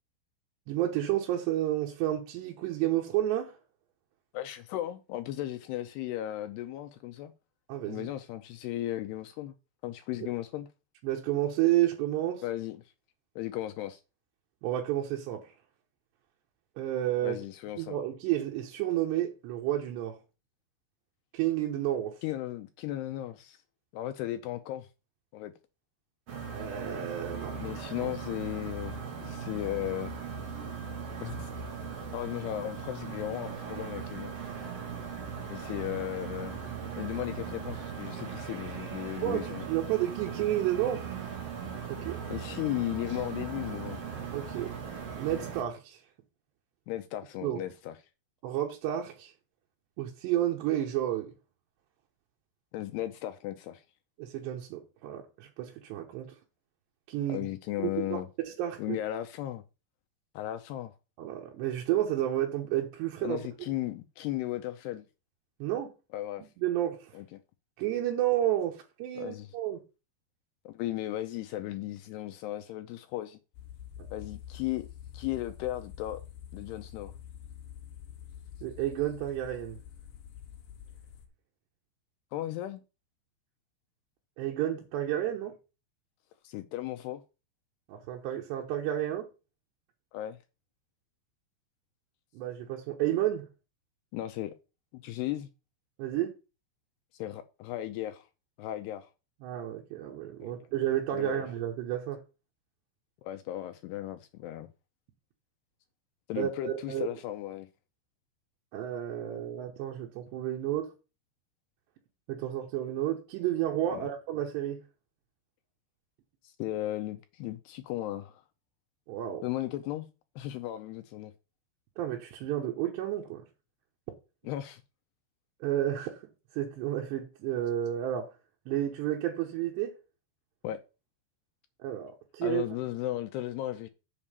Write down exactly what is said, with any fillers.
Dis-moi, t'es chaud, on se fasse, euh, on se fait un petit quiz Game of Thrones là? Ouais, je suis fort, hein. En plus, là, j'ai fini la série il y a deux mois, un truc comme ça. Ah, Donc, vas-y, vas-y. on se fait un petit série euh, Game of Thrones, hein. Un petit quiz Game of Thrones. Je me laisse commencer, je commence. Vas-y. Vas-y, commence, commence. Bon, on va commencer simple. Euh, Vas-y, soyons qui simples. qui est, est surnommé le roi du Nord? King in the North. King of, King of the North. En fait, ça dépend quand, en fait. Euh, non. Mais sinon, c'est. C'est. Euh... En fait, en fait, moi, j'ai un un problème, c'est que j'ai vraiment un problème avec les noms. Et c'est. Euh... et Demande les quatre réponses, parce que je sais qui c'est les, les, les Oh, tu te méchants. souviens pas de King, King in the North? Ok, Et si, il est mort d'élu, mais bon. ok. Ned Stark, Ned Stark, c'est bon, Ned Stark. Robb Stark ou Theon Greyjoy? Ned Ned Stark, Ned Stark. Et c'est Jon Snow. Voilà, je sais pas ce que tu racontes. Ah King, oui, King of... Ned Stark, Oui, mais mais à la fin. À la fin. oh là là. Mais justement, ça devrait être, être plus frais Non, dans ta c'est tête. King, King de Waterfell. Non? Ouais, bref. The North. Ok. King in the North. King in the Vas-y. North. Oui, mais vas-y, ils s'appellent ils sont- ça ils s'appellent tous trois aussi. Vas-y, qui est, qui est le père de, Thor- de Jon Snow? C'est Aegon Targaryen. Comment il s'appelle? Aegon Targaryen, non? C'est tellement faux. Alors, c'est un, Tar- c'est un Targaryen. Ouais. Bah, j'ai pas son. Aemon? Non, c'est. Tu sais, Vas-y. c'est Ra- Rhaegar. Rhaegar. Ah, ouais, ok. Ah, ouais. Bon, Ok. j'avais Targaryen Ouais, déjà, c'est déjà ça. ouais, c'est pas grave, c'est pas grave, c'est pas grave. C'est le plot twist à la Euh, fin, ouais. euh, attends, je vais t'en trouver une autre. Je vais t'en sortir une autre. Qui devient roi à Ouais. la fin de la série? C'est euh, le, le petit con, là. Waouh. Donne-moi les quatre noms. Je sais pas même de son nom. Putain, mais tu te souviens de aucun nom, quoi. Non. Euh, c'était- on a fait. euh, alors, les, tu veux les quatre possibilités? Ouais. Alors, Ah, Tyrion, non, non, non, attends, laisse-moi réfléchir.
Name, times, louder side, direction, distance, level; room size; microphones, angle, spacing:
voice 1, 0.7-3.6 7.7-8.1 11.0-12.4 14.6-15.5 16.8-17.4 17.8-20.2 21.3-22.2 26.5-27.6 39.2-41.1 41.9-42.2 44.3-44.7 45.2-46.0 47.4-47.6 48.4-49.3 50.0-51.3 54.2-56.3 57.1-57.5 58.1-58.2 58.5-59.0 61.2-63.4 65.6-65.9 66.6-67.1 67.8-69.8 78.6-79.8 84.4-85.5 87.9-89.3 92.3-93.5 96.0-96.3 99.4-102.2 106.4-107.1 108.7-110.9 112.3-114.8 119.1-119.4 122.0-123.4 125.6-126.3 126.5-128.3 128.7-130.0 131.8-132.6, right 12 dB, 80° right, 3.2 m, -31 dB
voice 2, 4.3-7.3 7.9-9.5 9.8-10.7 12.4-12.8 13.4-14.0 17.2-18.0 22.2-23.6 23.9-24.9 25.3-25.5 27.6-30.1 31.2-31.5 32.1-34.3 35.5-36.6 37.0-39.7 42.3-44.0 46.9-48.0 52.7-53.8 57.3-58.3 58.8-59.6 60.3-61.0 63.2-65.1 66.1-66.4 67.1-67.4 69.2-69.6 70.7-73.4 74.1-74.9 75.1-76.2 76.5-77.1 82.3-82.8 86.4-87.2 90.1-90.4 94.1-94.5 94.9-95.5 97.1-98.3 98.6-99.1 100.4-100.5 101.1-101.4 103.2-104.7 106.3-107.7 113.9-114.1 116.4-118.4 119.4-120.1 120.4-121.3 124.4-124.8 130.6-130.8 132.4-133.9, left 14 dB, 80° left, 2.5 m, -36 dB
sound 1, 26.3-45.6, right 6 dB, 45° right, 2.4 m, -39 dB
sound 2, 73.5-81.3, left 9 dB, 60° left, 2.7 m, -47 dB
7.4 x 5.4 x 6.8 m
omnidirectional pair, 5.1 m